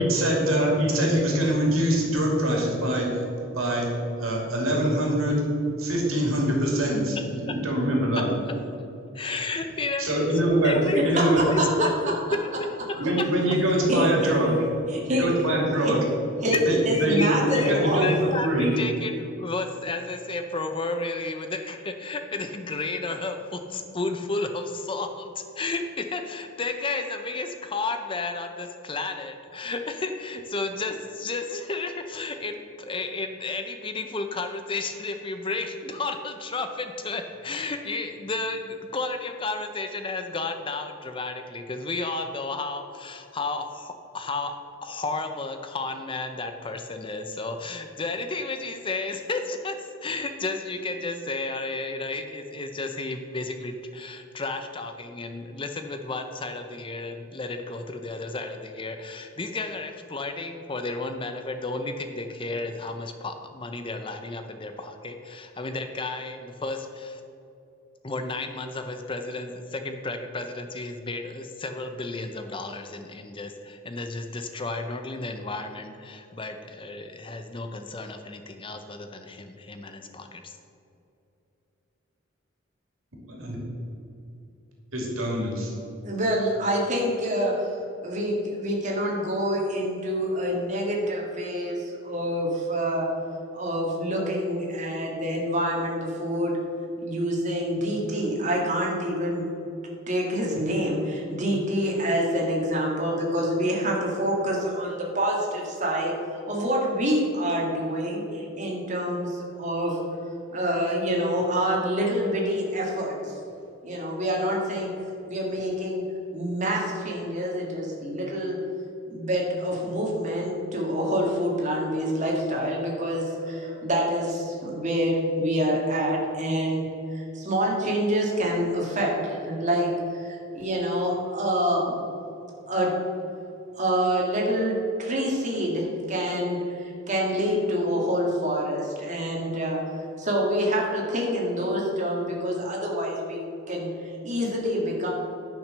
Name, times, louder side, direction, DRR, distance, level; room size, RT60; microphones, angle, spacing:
voice 1, 0.0-3.1 3.6-3.9 4.2-5.4 5.8-8.3 10.0-11.4 13.0-14.6 15.1-16.0 16.5-18.1 18.4-18.7 83.4-83.6 84.9-85.7, right 1 dB, 85° right, -1 dB, 2.7 m, -24 dB
voice 2, 9.1-10.2 10.5-11.9 12.9-13.3 16.5-18.5 18.8-44.5 44.8-49.7 50.0-67.2 68.0-80.6, left 3 dB, 25° left, 7 dB, 0.6 m, -32 dB
voice 3, 10.6-11.0 11.4-11.6 13.9-14.1 14.9-15.3 15.8-15.9 16.4-16.6 16.9-18.0 86.0-93.1 93.5-96.6 97.0-99.5 100.1-106.2 106.5-110.0 110.5-113.3 113.8-114.9 115.3-116.1 116.3-118.6 119.1-126.9 127.1-132.0 132.7-133.0 133.7-139.8 140.2-143.4 143.7-145.1, equal, 35° right, -2 dB, 2.0 m, -26 dB
10.0 x 6.0 x 6.6 m, 2.8 s
head